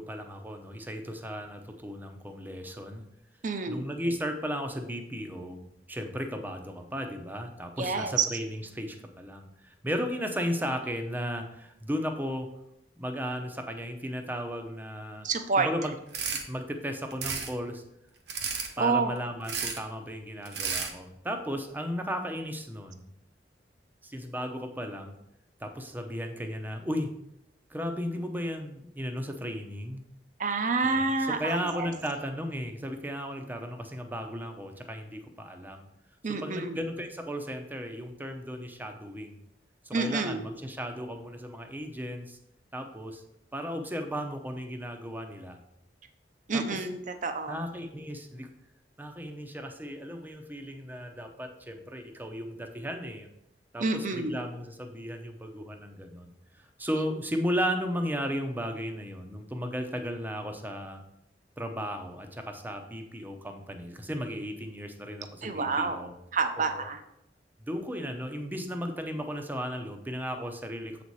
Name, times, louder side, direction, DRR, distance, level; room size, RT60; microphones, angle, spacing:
voice 1, 0.0-3.0 3.6-5.6 5.9-9.5 9.8-12.5 13.0-15.3 15.6-15.9 16.2-17.8 18.8-23.1 24.0-25.1 25.6-27.1 27.7-30.0 30.8-35.9 36.3-39.4 39.8-42.4 42.7-43.2 43.5-45.6 46.5-46.9 47.5-48.5 49.0-53.3 53.7-56.3 56.8-61.0 61.6-66.1 66.6-66.9 67.7-71.0, equal, 10° right, 5 dB, 0.7 m, -35 dB
voice 2, 3.4-3.9 7.8-8.3 15.2-15.7 18.8-19.2 30.4-31.9 36.2-36.8 39.9-40.4 46.5-47.6 53.8-54.4 65.4-67.0, right 4 dB, 45° right, 7 dB, 0.7 m, -28 dB
sound 1, 16.1-16.4 17.1-17.5 18.3-18.7 19.5-19.8 20.4-20.9, right 6 dB, 70° right, 1.0 m, -32 dB
7.5 x 4.2 x 4.7 m, 0.81 s
head